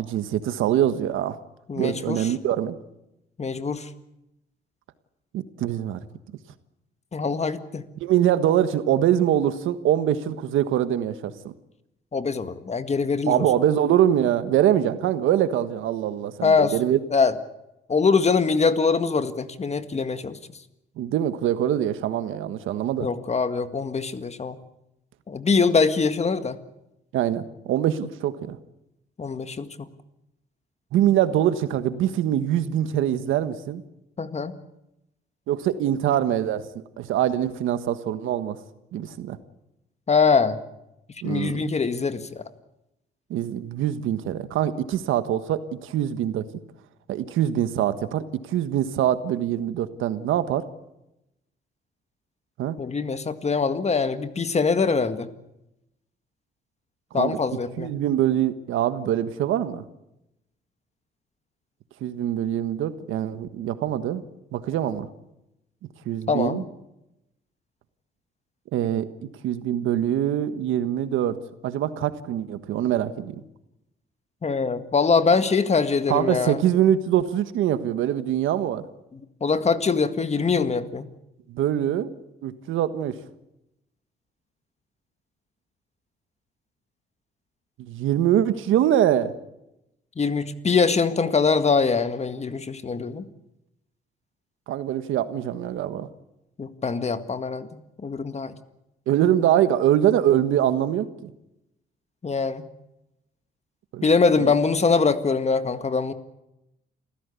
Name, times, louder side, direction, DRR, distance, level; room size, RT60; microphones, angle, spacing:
voice 1, 0.0-1.4 1.8-2.7 5.3-6.0 8.0-11.5 13.3-17.0 21.0-23.1 27.1-28.6 30.9-33.8 35.5-36.6 37.0-38.6 38.9-39.4 41.2-41.6 43.3-46.5 47.1-50.6 52.6-52.8 57.2-57.4 57.8-59.8 62.0-64.2 64.5-65.1 66.0-66.6 68.7-73.4 76.1-78.9 81.5-82.1 82.4-83.1 87.8-89.3 94.7-96.1 99.1-101.3 103.9-104.1 104.4-104.5, right 11 dB, 85° right, 12 dB, 1.5 m, -23 dB
voice 2, 1.7-2.3 3.4-3.9 7.1-7.8 12.1-13.5 16.4-16.7 17.1-17.3 17.9-20.4 23.0-24.6 25.3-26.6 29.2-29.7 34.2-34.5 40.1-40.6 41.2-42.4 52.8-55.3 57.1-57.9 66.3-66.6 74.4-76.6 79.1-81.1 90.1-93.2 96.6-98.5 102.2-102.7 104.0-106.1, left 5 dB, 35° left, 10 dB, 1.8 m, -23 dB
28.0 x 15.5 x 8.4 m, 0.88 s
cardioid pair, 90°, 20 cm